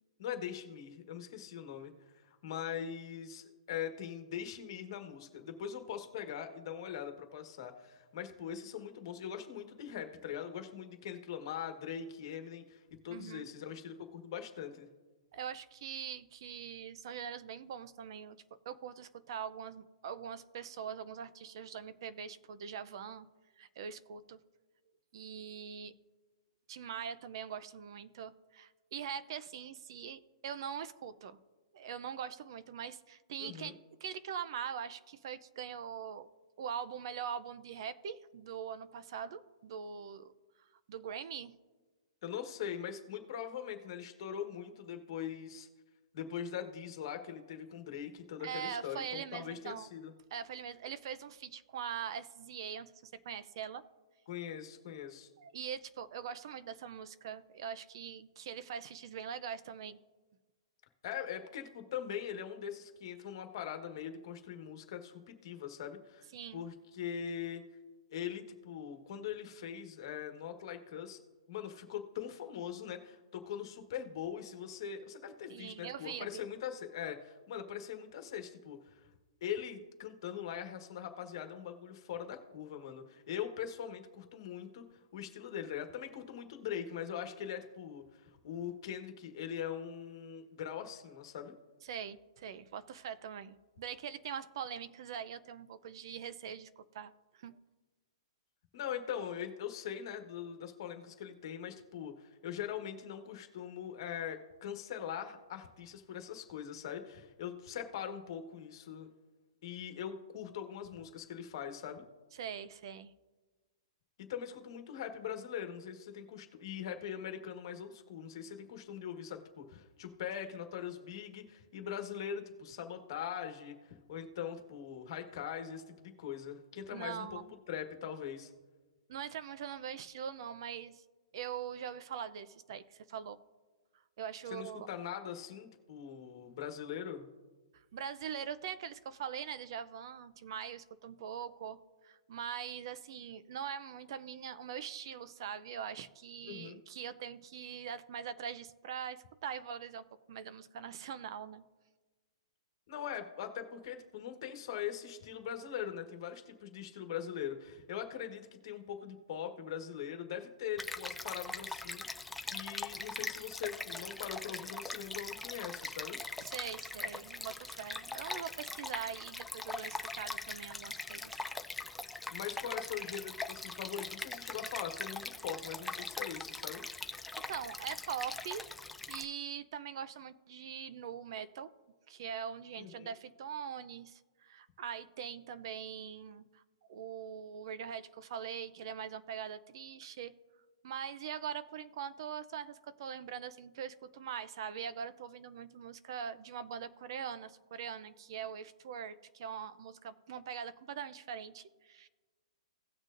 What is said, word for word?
Não é Deixe-me Ir, eu me esqueci o nome. Mas é, tem Deixe-me Ir na música. Depois eu posso pegar e dar uma olhada pra passar. Mas, pô, esses são muito bons. E eu gosto muito de rap, tá ligado? Eu gosto muito de Kendrick Lamar, Drake, Eminem e todos Uhum. esses. É um estilo que eu curto bastante. Eu acho que, que são gêneros bem bons também. Eu, tipo, eu curto escutar algumas, algumas pessoas, alguns artistas do M P B, tipo Djavan, eu escuto. E Tim Maia também eu gosto muito. E rap, assim, em si, eu não escuto. Eu não gosto muito, mas tem Ken- Uhum. Kendrick Lamar, eu acho que foi o que ganhou o álbum, o melhor álbum de rap do ano passado, do, do Grammy. Eu não sei, mas muito provavelmente, né? Ele estourou muito depois, depois da diss lá que ele teve com Drake e toda aquela É, história. foi ele Então mesmo, talvez tenha então. sido. É, foi ele mesmo. Ele fez um feat com a S Z A, não sei se você conhece ela. Conheço, conheço. E, tipo, eu gosto muito dessa música. Eu acho que, que ele faz feats bem legais também. É, é porque, tipo, também ele é um desses que entram numa parada meio de construir música disruptiva, sabe? Sim. Porque ele, tipo, quando ele fez é, Not Like Us, mano, ficou tão famoso, né? Tocou no Super Bowl e se você. Você deve ter Sim, visto, né? eu Tipo, vi, eu apareceu vi. muita. É, mano, apareceu muita vezes, tipo. Ele cantando lá e a reação da rapaziada é um bagulho fora da curva, mano. Eu, pessoalmente, curto muito o estilo dele, tá ligado? Também curto muito o Drake, mas eu acho que ele é, tipo, o Kendrick, ele é um grau acima, sabe? Sei, sei. Boto fé também. Drake, ele tem umas polêmicas aí, eu tenho um pouco de receio de escutar. Não, então, eu, eu sei, né, do- das polêmicas que ele tem, mas, tipo, eu geralmente não costumo é, cancelar artistas por essas coisas, sabe? Eu separo um pouco isso e eu curto algumas músicas que ele faz, sabe? Sei, sei. E também escuto muito rap brasileiro, não sei se você tem costume. E rap americano mais old school, não sei se você tem costume de ouvir, sabe? Tipo, Tupac, Notorious Big, e brasileiro, tipo, Sabotage, ou então, tipo, Haikais, esse tipo de coisa. Que entra mais um pouco Não, pro trap, talvez. não entra muito no meu estilo, não, mas eu já ouvi falar desses, tá aí, que você falou. Eu acho. Você não escuta nada assim, tipo, brasileiro? Brasileiro tem aqueles que eu falei, né? Djavan, Tim Maia, eu escuto um pouco. Mas, assim, não é muito a minha, o meu estilo, sabe? Eu acho que, Uhum. que eu tenho que ir mais atrás disso pra escutar e valorizar um pouco mais a música nacional, né? Não é, até porque, tipo, não tem só esse estilo brasileiro, né? Tem vários tipos de estilo brasileiro. Eu acredito que tem um pouco de pop brasileiro, deve ter, tipo, umas paradas assim, que não sei se você, tipo, não parou pra ouvir, não se lembra ou não conhece, sabe? Sei, sei, boto fé. Eu vou pesquisar aí, depois eu dou uma escutada também algumas coisas. Mas qual é o seu gênero, tipo assim, favorito? Não sei se você vai falar, você é muito pop, mas não sei se é esse, sabe? Então, é pop e também gosto muito de nu metal, que é onde entra Uhum. Deftones. Aí tem também o Radiohead que eu falei, que ele é mais uma pegada triste. Mas e agora, por enquanto, são essas que eu tô lembrando, assim, que eu escuto mais, sabe? E agora eu tô ouvindo muito música de uma banda coreana, sul-coreana, que é o Wave to Earth, que é uma música, uma pegada completamente diferente.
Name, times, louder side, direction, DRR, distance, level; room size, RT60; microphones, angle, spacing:
voice 1, 0.2-1.9 2.2-14.9 33.4-33.8 42.2-45.7 46.1-50.1 54.3-55.3 61.0-66.3 66.5-67.6 68.1-71.2 71.5-79.0 79.4-84.8 85.1-91.5 98.7-109.1 109.6-112.0 114.2-123.8 124.1-127.4 127.7-128.5 134.5-137.3 146.4-146.8 152.9-166.2 172.3-176.8 182.8-183.1, left 9 dB, 50° left, 5 dB, 1.4 m, -41 dB
voice 2, 13.1-13.5 15.3-18.4 18.7-23.3 23.6-24.4 25.1-26.0 26.7-31.4 31.7-36.3 36.6-40.3 40.9-41.5 48.4-49.9 50.3-53.8 55.4-60.0 66.3-66.6 75.5-76.4 91.8-97.6 112.3-113.1 126.9-127.5 129.1-131.0 131.3-133.4 134.2-134.9 137.7-151.6 166.4-171.4 177.5-178.6 179.1-181.7 182.1-186.6 186.9-190.4 190.8-202.1, right 8 dB, 50° right, 15 dB, 0.5 m, -42 dB
Stream, 160.8-179.2, left 2 dB, 5° left, 0.3 m, -41 dB
17.5 x 6.4 x 2.6 m, 1.3 s
hypercardioid pair, 160°, 3 cm